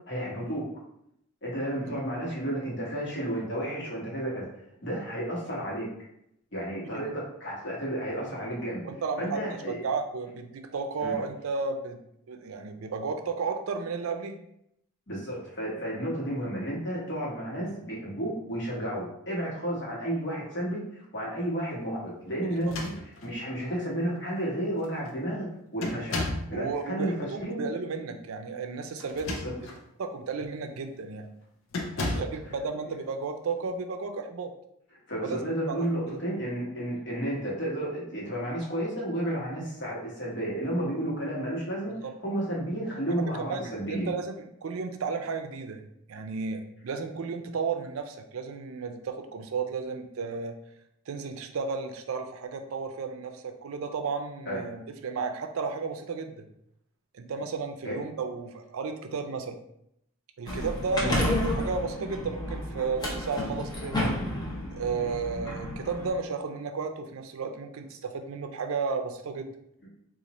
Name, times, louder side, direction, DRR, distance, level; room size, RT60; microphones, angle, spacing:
voice 1, 0.1-0.6 1.4-4.5 4.8-5.9 6.5-8.8 9.2-9.8 11.0-11.1 15.1-22.9 23.2-25.5 25.7-26.2 26.5-27.6 29.3-29.5 31.9-32.2 35.1-42.0 42.2-44.1 54.4-54.6 57.8-58.0 60.5-60.6, right 1 dB, 55° left, -4 dB, 1.2 m, -32 dB
voice 2, 8.9-12.0 12.3-14.3 26.5-29.5 30.0-31.3 32.0-34.5 35.2-35.4 35.7-36.2 42.0-42.1 43.4-50.5 51.1-56.5 57.1-59.6 60.4-64.0 64.7-69.5, right 4 dB, 80° right, 5 dB, 0.4 m, -33 dB
sound 1, 22.5-23.5 24.3-24.4 24.8-25.1 25.8-26.6 29.0-29.8 30.4-30.6 31.7-32.4, left 2 dB, 80° left, 0.6 m, -34 dB
sound 2, 60.5-66.1, left 1 dB, 20° left, 0.6 m, -31 dB
3.9 x 2.5 x 3.0 m, 0.76 s
head